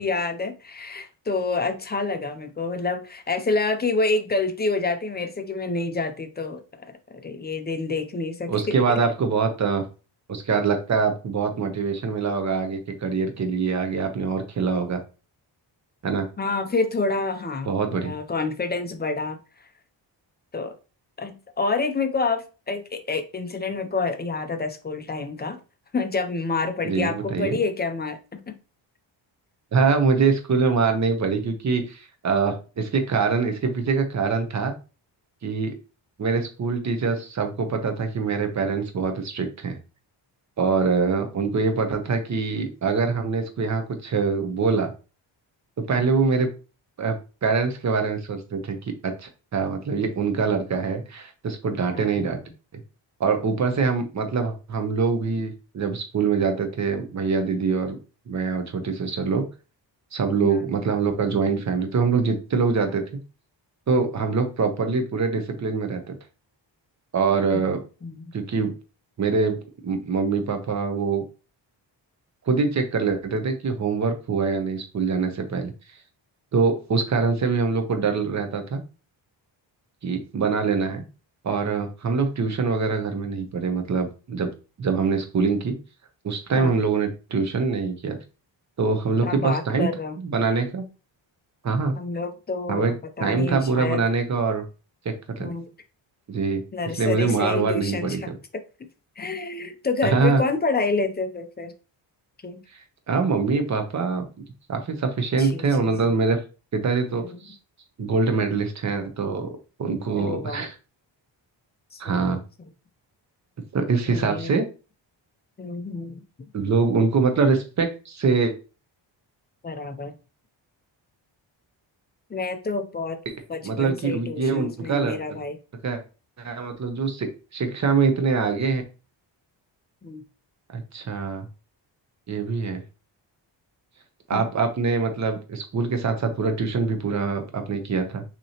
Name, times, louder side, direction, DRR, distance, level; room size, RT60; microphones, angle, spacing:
voice 1, 0.0-8.8 16.4-19.7 20.5-20.7 21.2-25.6 25.9-28.6 51.9-52.3 60.4-60.7 67.5-67.7 68.0-68.2 86.6-86.7 89.2-90.2 92.0-94.0 95.4-95.7 96.7-98.3 99.2-101.7 102.4-102.6 105.4-106.2 107.2-107.5 110.2-110.6 111.9-112.4 114.1-114.5 115.6-116.2 119.6-120.1 122.3-123.2 123.5-125.6 130.0-130.2 134.3-134.5, left 3 dB, 25° left, 8 dB, 0.4 m, -28 dB
voice 2, 8.5-9.8 10.3-15.0 16.0-16.3 17.7-18.1 26.8-27.6 29.7-34.7 35.4-35.7 36.2-39.8 40.6-44.9 45.9-46.5 47.0-48.8 49.0-52.4 52.7-52.8 53.2-58.0 58.3-59.4 60.1-63.0 63.9-66.1 67.1-67.8 68.3-68.7 69.2-69.6 69.8-71.2 72.5-75.7 76.5-78.8 80.0-81.0 81.4-84.5 84.8-85.7 86.2-88.2 88.8-89.9 90.2-90.8 91.6-91.9 92.7-92.9 93.2-94.6 95.0-95.5 96.3-96.6 97.0-98.4 100.1-100.4 103.1-104.3 104.7-106.4 106.7-107.6 108.0-110.7 112.0-112.4 113.7-114.6 116.5-118.5 123.3-123.4 123.6-125.2 125.8-126.0 126.4-128.8 130.7-131.5 132.3-132.8 134.3-138.2, right 4 dB, 40° right, 6 dB, 0.8 m, -24 dB
6.0 x 2.9 x 2.8 m, 0.33 s
wide cardioid pair, 180°, 46 cm